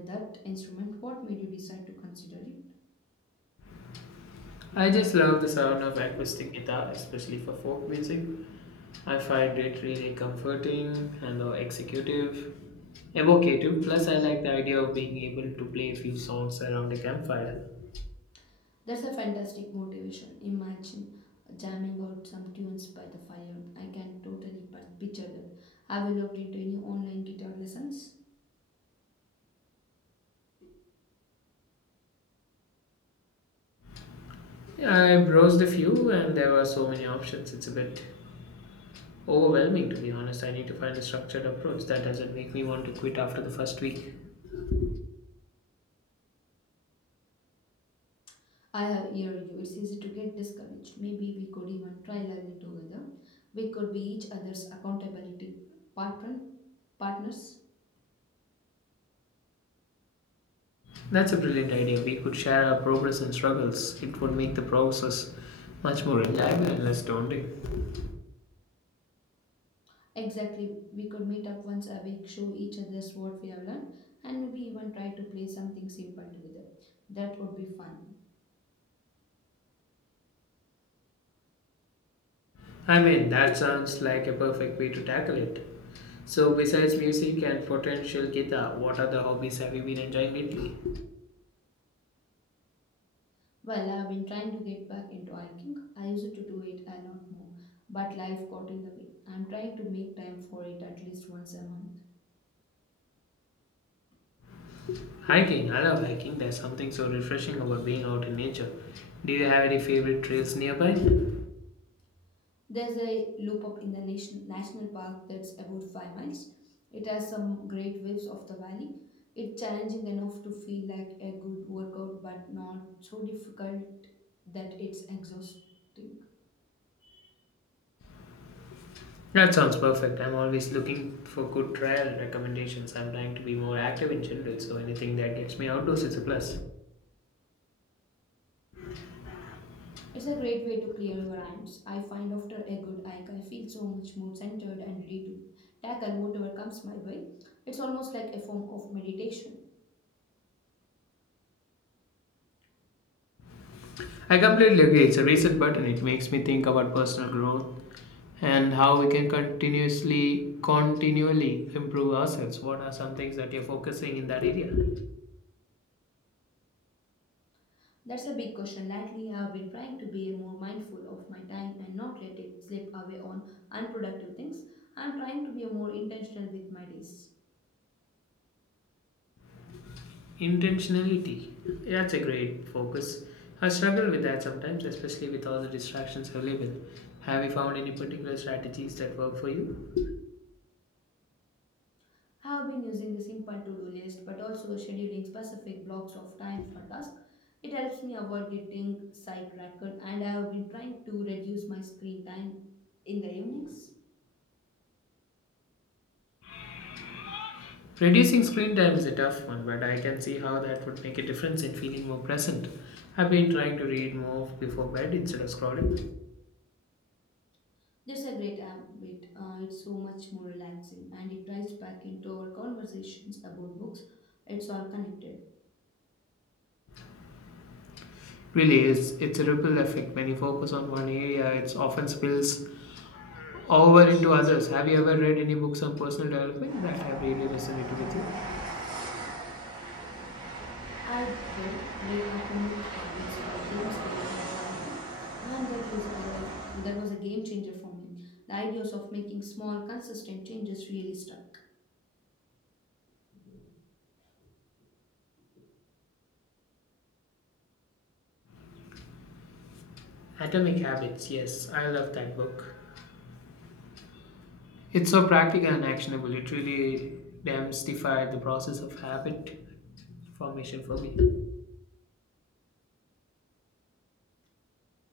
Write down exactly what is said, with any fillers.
That instrument, what made you decide to consider it? I just love the sound of acoustic guitar, especially for folk music. I find it really comforting and uh, executive, evocative. Plus, I like the idea of being able to play a few songs around a campfire. That's a fantastic motivation. Imagine jamming out some tunes by the fire. I can totally pi- picture that. Have you looked into any online guitar lessons? I browsed a few, and there were so many options. It's a bit overwhelming, to be honest. I need to find a structured approach that doesn't make me want to quit after the first week. I have hear you. It's easy to get discouraged. Maybe we could even try learning together. We could be each other's accountability patron partners. That's a brilliant idea. We could share our progress and struggles. It would make the process much more enjoyable and less daunting. Exactly. We could meet up once a week, show each other's what we have learned, and maybe even try to play something simple together. That would be fun. I mean, that sounds like a perfect way to tackle it. So, besides music and potential guitar, what other hobbies have you been enjoying lately? Well, I've been trying to get back into hiking. I used to do it a lot more, but life got in the way. I'm trying to make time for it at least once a month. Hiking, I love hiking. There's something so refreshing about being out in nature. Do you have any favorite trails nearby? There's a loop up in the nation, national park that's about five miles. It has some great views of the valley. It's challenging enough to feel like a good workout, but not so difficult that it's exhausting. That sounds perfect. I'm always looking for good trail recommendations. I'm trying to be more active in general, so anything that gets me outdoors is a plus. It's a great way to clear your hands. I find after a good hike, I feel so much more centered and ready to tackle whatever comes my way. It's almost like a form of meditation. I completely agree. It's a reset button. It makes me think about personal growth and how we can continuously, continually improve ourselves. What are some things that you're focusing in that area? That's a big question. Lately, I've been trying to be more mindful of my time and not let it slip away on unproductive things. I'm trying to be more intentional with my days. Intentionality. Yeah, that's a great focus. I struggle with that sometimes, especially with all the distractions available. Have you found any particular strategies that work for you? I've been using the simple to-do list, but also scheduling specific blocks of time for tasks. It helps me avoid getting sidetracked, and I have been trying to reduce my screen time in the evenings. Reducing screen time is a tough one, but I can see how that would make a difference in feeling more present. I've been trying to read more before bed instead of scrolling. That's a great habit. Uh, it's so much more relaxing, and it ties back into our conversations about books. It's all connected. Really is. It's a ripple effect. When you focus on one area, it often spills over into others. Have you ever read any books on personal development that have really resonated with you? I did read Atomic Habits by James Clear last year, and that was a, that was a game changer for me. The ideas of making small, consistent changes really stuck. Atomic Habits, yes, I love that book. It's so practical and actionable. It really demystified the process of habit formation for me.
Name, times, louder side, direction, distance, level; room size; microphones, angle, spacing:
voice 1, 0.0-2.6 6.1-6.3 14.2-14.3 18.3-18.5 18.8-28.1 30.6-30.7 48.7-55.6 56.0-56.5 57.0-57.5 70.1-76.7 77.1-78.0 93.6-101.9 112.7-116.5 116.9-118.9 119.4-123.9 124.5-126.2 127.0-127.3 140.1-147.2 147.7-149.6 168.0-177.3 192.4-197.1 197.6-202.5 203.1-203.9 206.9-207.3 218.1-224.0 224.5-225.4 241.1-245.0 245.4-251.4 253.3-253.7, left 2 dB, 25° left, 0.5 m, -38 dB
voice 2, 3.7-17.9 33.9-44.2 44.5-44.9 60.9-68.1 82.6-91.0 104.5-111.4 128.3-136.6 138.8-140.2 153.5-165.0 179.7-190.1 206.5-216.1 227.0-238.6 258.6-259.1 259.4-264.4 264.7-269.6 270.4-271.4, left 4 dB, 85° left, 0.3 m, -27 dB
Train, 236.6-247.1, right 2 dB, 25° right, 0.5 m, -38 dB
2.8 x 2.2 x 2.6 m
head